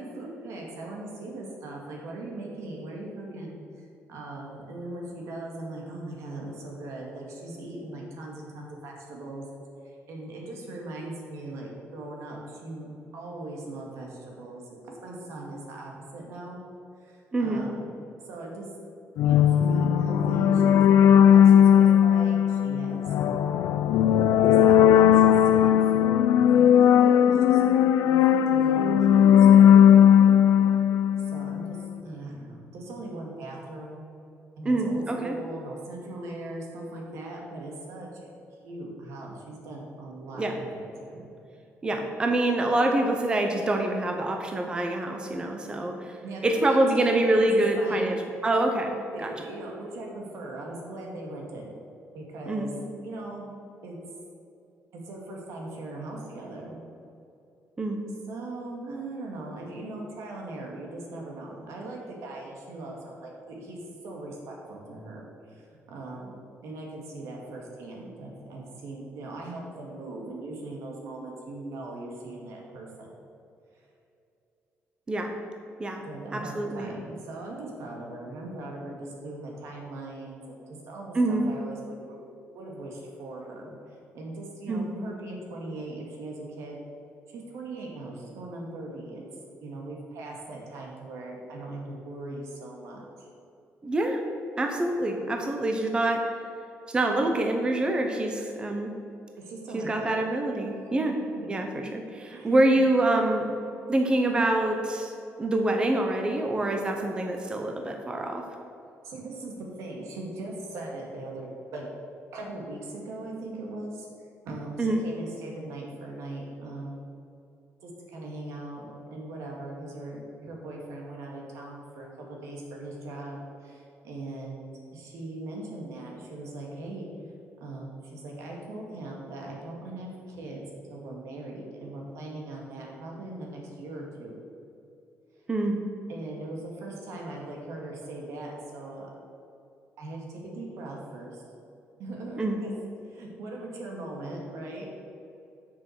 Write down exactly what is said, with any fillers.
food pics. I wanna see this stuff. Like, what are you making? What are you cooking? Um, and then when she does, I'm like, oh my God, that looks so good. Like she's eating like tons and tons of vegetables. And, and it just reminds me, like growing up, she always loved vegetables. Because my son is the opposite now. Mhm. Um, so it just, you know, she's eating healthy. She was getting her exercise right. She has just not enough. She's too young. So I feel like it was just back to the old days. So I'm just, I don't know. There's only one bathroom and it's Mhm. old Okay. school, no central air, stuff like that. But it's such a cute house. She's done a lot Yeah. with it too. Yeah. I mean, a lot of people today just don't even have the option of buying a house, you know, so Yeah, it's they probably gonna be rented, which really is good fine. financial Oh, okay. It, Gotcha. you know, which I prefer. I was glad they rented Mhm. because, you know, it's it's their first time sharing a house together. Mm. So I don't know. I you know trial and error. You just never know. I like the guy and she loves him. Like th- he's so respectful to her. Um, and I can see that firsthand. I've I've seen you know I help them move, and usually in those moments, you know, you're seeing that person Yeah. Yeah. during that hard Absolutely. time. So I'm just proud of her. I'm proud of her just doing the timelines and just all the stuff Mhm. I always would would have wished for her. And just, you know, Mm. her being twenty-eight, if she has a kid, she's twenty-eight now. She's going on thirty. It's, you know, we've passed that time to where I don't have to worry so much. Yeah. Absolutely. Absolutely. She's not she's not a little kid for sure. She's, um She's still She's my got that kid. ability. Yeah. Yeah, for sure. Were you, um, thinking about the wedding already, or is that something that's still a little bit far off? See, this is the thing. She just said it the other, like a couple weeks ago, I think it was. Um, she Mhm. came and stayed the night for a night. Um, just to kind of hang out and whatever because her her boyfriend went out of town for a couple days for his job and she mentioned that she was like hey um, she's like I told him that I don't want to have kids until we're married and we're planning on that probably in the next year or two Mm. and it was the first time I'd like heard her say that so I had to take a deep breath first Mm. because what a mature moment right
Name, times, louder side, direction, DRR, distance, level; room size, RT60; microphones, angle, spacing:
voice 1, 0.0-16.6 17.0-17.9 18.2-18.7 19.2-23.5 24.5-27.7 28.0-30.3 31.2-31.8 32.0-34.0 34.6-38.3 38.6-41.3 46.2-48.2 49.1-51.7 52.1-52.7 53.0-53.5 53.8-54.0 54.9-56.8 58.3-73.1 76.1-82.2 82.5-86.8 87.3-89.2 89.6-93.3 99.4-100.2 100.6-101.7 102.3-102.9 109.0-111.9 112.3-114.1 114.5-117.0 117.8-127.1 127.6-134.4 136.1-139.1 140.0-141.4 142.0-142.7 143.1-144.9, right 2 dB, 80° right, -1 dB, 2.0 m, -40 dB
voice 2, 17.3-17.6 34.6-35.4 40.4-40.5 41.8-46.1 46.4-48.2 48.4-48.9 49.2-49.3 52.5-52.7 57.8-58.0 75.1-75.3 75.8-76.0 76.3-76.9 81.1-81.5 84.7-84.9 93.8-94.2 94.6-96.2 96.9-98.9 99.7-101.1 101.5-103.5 103.9-105.1 105.4-108.4 114.8-115.0 135.5-135.8 142.4-142.6, right 1 dB, 20° right, 3 dB, 0.7 m, -25 dB
sound 1, 19.2-31.7, left 9 dB, 90° left, 0.4 m, -18 dB
7.3 x 6.2 x 6.5 m, 2.6 s
cardioid pair, 150°, 5 cm